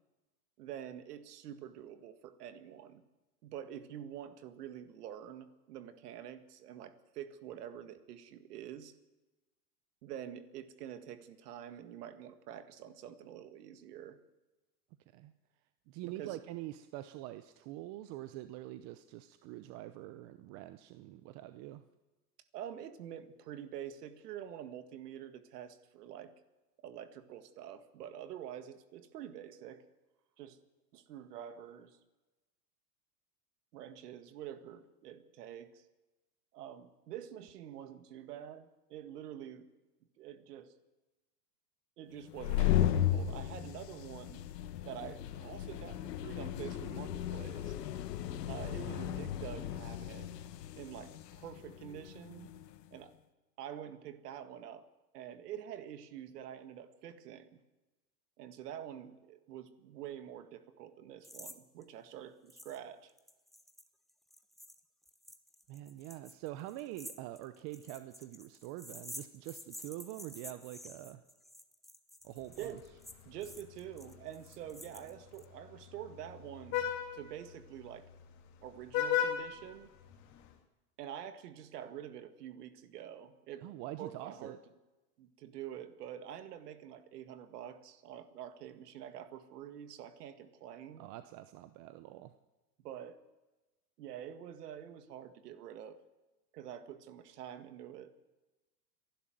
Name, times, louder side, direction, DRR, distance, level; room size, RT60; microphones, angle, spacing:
voice 1, 0.6-3.0 3.4-8.9 10.0-14.2 16.0-16.4 22.5-26.3 26.8-29.8 30.4-30.6 30.9-32.0 33.7-35.8 36.5-39.7 40.2-40.7 42.0-44.4 44.9-47.8 48.5-50.3 50.7-52.5 52.9-53.1 53.6-54.9 55.1-57.6 58.4-63.1 72.6-72.8 73.2-76.8 77.1-78.1 78.6-79.9 81.0-83.7 84.0-84.6 85.2-91.1 92.8-93.2 94.0-96.0 96.5-98.1, right 10 dB, 70° right, 11 dB, 2.0 m, -47 dB
voice 2, 15.9-21.8 65.7-71.2 72.2-72.8 83.6-84.6 91.0-92.3, right 15 dB, 35° right, 11 dB, 0.8 m, -45 dB
sound 1, 42.2-52.7, left 11 dB, 80° left, 1.7 m, -35 dB
sound 2, 61.2-61.6 61.8-61.9 62.5-62.8 63.1-75.4, left 1 dB, ahead, 0.9 m, -51 dB
Vehicle horn car horn honking, 72.4-80.5, left 9 dB, 35° left, 2.4 m, -39 dB
29.5 x 11.5 x 7.7 m, 1.1 s
supercardioid pair, 145°, 48 cm